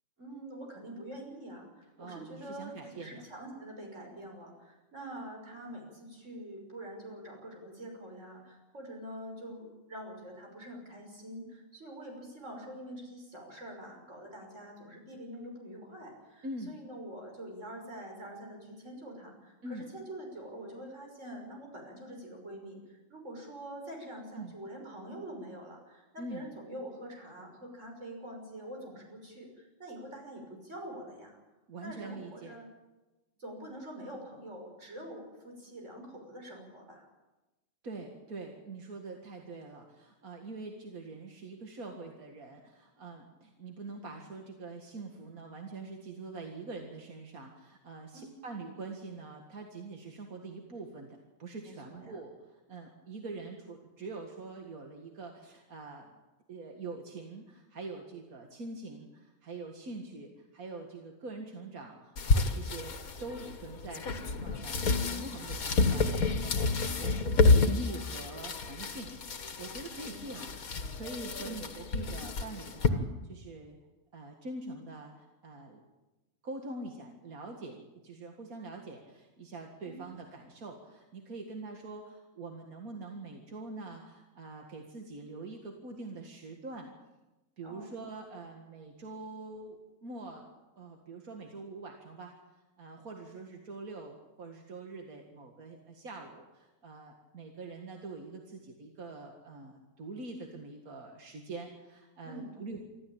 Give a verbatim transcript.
嗯，我肯定不愿意呀，我是哦，觉得你是想改总是变的。强行地被改变了。那他每次去不然就找各种的借口呀，或者呢，就让我觉得他不是很开心。所以我也不希望说因为这些小事儿吧，搞得大家总是别别扭扭不愉快。所以嗯。呢，我就一而再再而三地去迁就她。可是嗯。迁就的久了，我就会发现，那我本来就这几个闺蜜，如果说再这样下去，嗯。我连朋友都没有了。那别人嗯。总约我喝茶、喝咖啡、逛街，我总是不去，那以后大家也不叫我了呀。那完全人活着，理解。总不能说没有朋友，只有我们夫妻两口子的生活吧。对对，你说得太对了。呃，因为这个人是一个社会的人，呃，你不能把说这个幸福呢，完全是寄托在一个人的身上。呃，性嗯。伴侣关系呢，它仅仅是生活的一部分，它不是没错呀。全部。嗯，一个人除只有说有了一个，呃，呃，友情，还有这个亲情，还有兴趣，还有这个个人成长，呃，这些都存在这个状态，都平衡的情况下，才能够有力和弹性。我觉得可以这样，可以和你的这个伴侣呢，就是，呃，真诚地，呃，沟通一下，了解就是互相了解一下对方的感受。你可以跟他说，我们能不能每周呢，呃，给自己留一个固定的时段，比如哦。说，呃，每周末呃，比如说每周五晚上吧，呃，或者说是周六或者是周日的某个，呃，下午，呃，每个人呢，都有一个自己的一个，呃，独立的这么一个时间，呃，独嗯。立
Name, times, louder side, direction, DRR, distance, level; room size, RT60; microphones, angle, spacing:
voice 1, 0.2-31.4 31.8-32.7 33.4-37.1 48.1-48.4 51.6-52.2 65.5-66.1 70.0-70.6 71.3-71.5 79.8-80.0 87.6-87.9 102.2-102.5, right 1 dB, 55° right, 1 dB, 6.4 m, -45 dB
voice 2, 2.0-3.2 16.4-16.8 19.6-19.9 24.3-24.5 26.2-26.5 31.7-32.6 37.8-56.1 56.5-70.5 70.9-73.8 74.1-75.8 76.4-86.9 87.6-90.5 90.8-102.8, right 3 dB, 90° right, 2 dB, 2.4 m, -44 dB
sound 1, 62.2-72.9, left 3 dB, 85° left, 2.0 m, -29 dB
25.5 x 14.0 x 8.9 m, 1.1 s
omnidirectional pair, 1.5 m